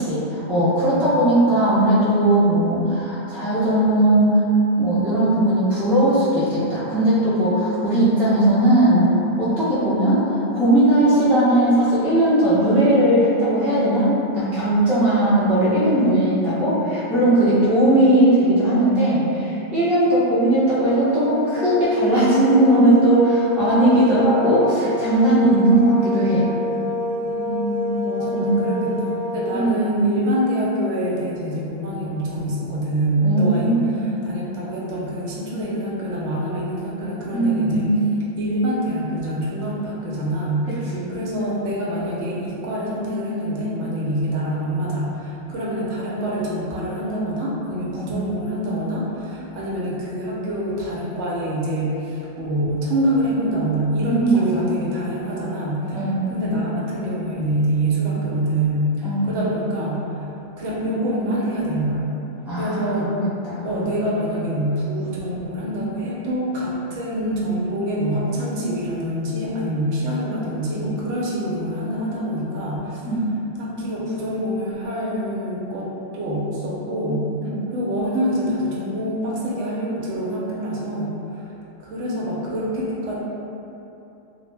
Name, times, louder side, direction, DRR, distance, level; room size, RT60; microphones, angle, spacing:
voice 1, 0.0-4.4 4.8-9.1 9.4-26.5 28.3-28.8 29.5-30.1 33.2-34.1 37.3-38.1 40.7-41.1 47.9-48.3 54.1-54.7 55.9-56.4 59.0-59.4 62.5-63.2 63.5-63.7 73.0-73.2 77.4-77.5, right 1 dB, ahead, -12 dB, 0.4 m, -18 dB
voice 2, 14.9-15.4 27.3-37.9 38.4-60.3 60.6-62.1 62.5-63.1 63.6-73.0 73.6-77.3 77.7-81.5 81.8-83.2, right 1 dB, 85° right, -5 dB, 0.9 m, -25 dB
sound 1, 20.9-29.6, left 1 dB, 60° left, 0.7 m, -27 dB
2.3 x 2.0 x 3.2 m, 2.9 s
omnidirectional pair, 1.2 m